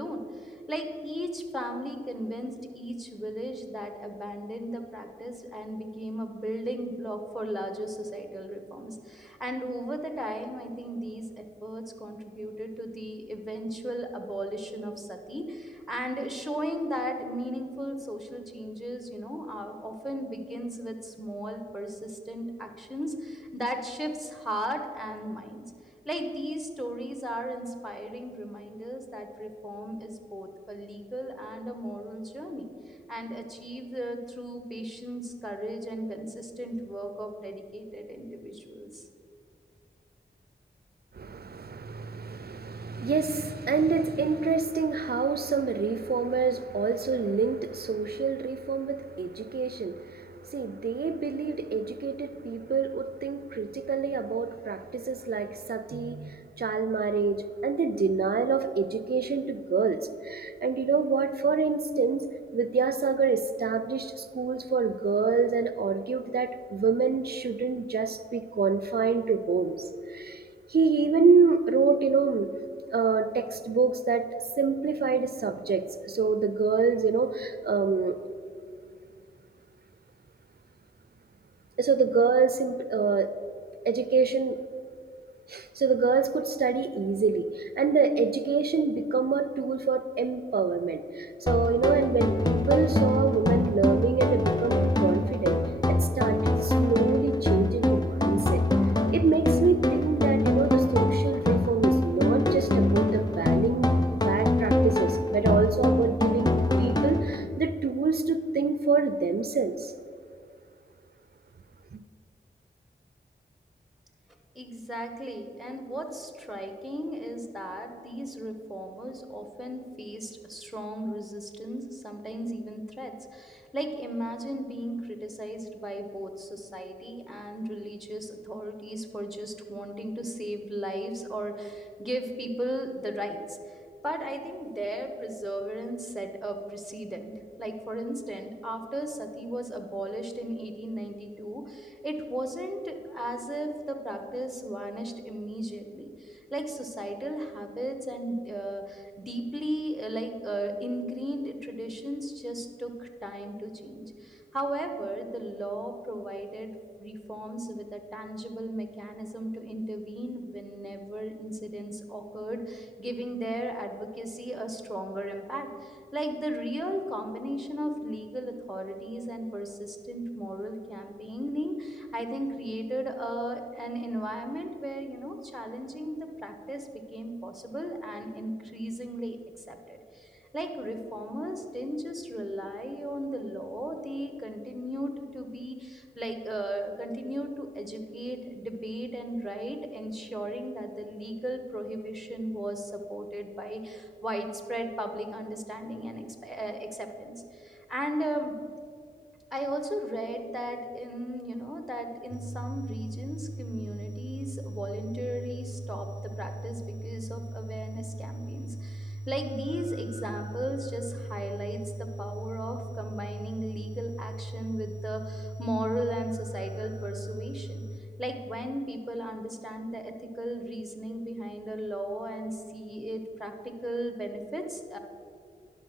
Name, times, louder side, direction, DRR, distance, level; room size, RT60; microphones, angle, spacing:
voice 1, 0.0-25.6 26.0-39.0 114.5-137.3 137.6-156.7 157.0-179.4 179.7-198.5 199.5-217.8 218.2-225.0, right 1 dB, ahead, 5 dB, 1.4 m, -36 dB
voice 2, 41.2-60.0 60.2-62.2 62.5-70.4 70.7-72.5 72.9-74.3 74.6-78.2 81.8-83.3 83.8-84.6 85.5-95.6 95.9-98.6 99.1-109.9 111.9-112.0, right 5 dB, 60° right, 12 dB, 0.5 m, -26 dB
sound 1, 91.5-107.5, left 2 dB, 20° left, 0.7 m, -25 dB
sound 2, 202.3-218.0, right 1 dB, 25° right, 0.8 m, -38 dB
11.0 x 5.8 x 6.2 m, 2.2 s
cardioid pair, 40°, 18 cm